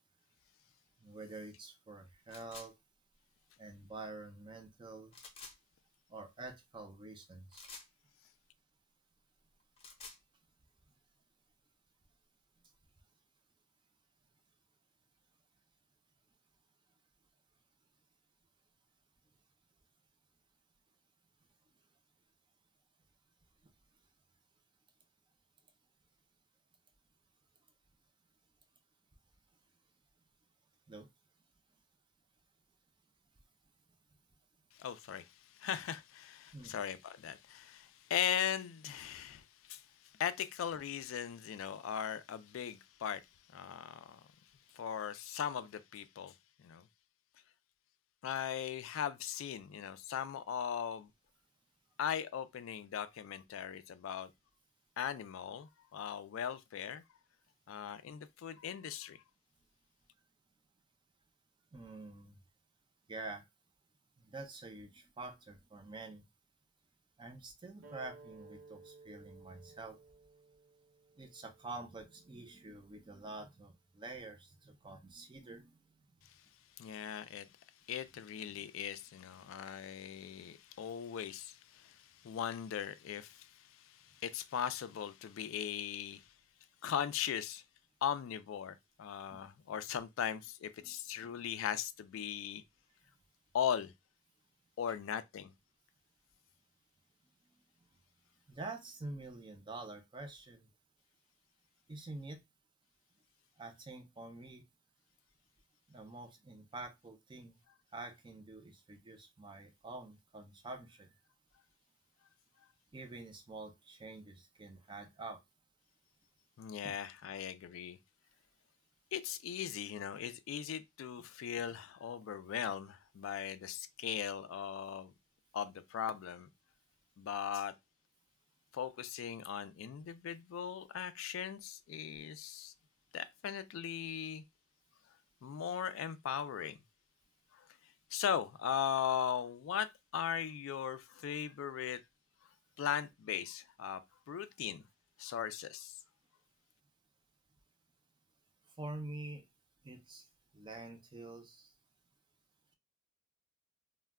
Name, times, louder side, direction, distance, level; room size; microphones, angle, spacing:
voice 1, 1.0-2.7 3.6-5.1 6.1-7.7 30.9-31.1 36.5-36.7 61.7-62.4 63.1-63.4 64.2-66.2 67.2-70.0 71.2-75.8 78.6-78.7 89.3-89.4 90.8-90.9 91.2-91.5 98.5-100.7 101.9-102.4 103.6-104.6 105.9-107.6 107.9-111.1 112.9-115.4 116.8-116.9 148.8-149.4 149.8-150.3 150.5-151.7, right 2 dB, 25° right, 0.4 m, -47 dB
sound 1, 2.3-2.7 5.1-5.6 7.5-7.9 9.6-10.2, left 4 dB, 30° left, 0.6 m, -50 dB
voice 2, 34.7-39.8 40.2-43.3 43.5-44.2 44.7-46.9 48.2-51.1 52.0-54.3 55.0-57.0 57.7-59.2 76.8-77.5 77.9-86.3 86.8-87.6 88.0-92.6 93.5-93.9 94.8-95.5 116.6-118.0 119.1-125.1 125.5-126.5 127.2-127.7 128.7-132.7 133.1-134.4 135.4-136.8 137.5-137.6 138.1-142.0 142.8-144.0 144.3-144.8 145.2-146.0, left 9 dB, 70° left, 0.3 m, -39 dB
sound 2, 67.8-73.0, right 3 dB, 65° right, 0.7 m, -59 dB
2.1 x 2.1 x 3.4 m
head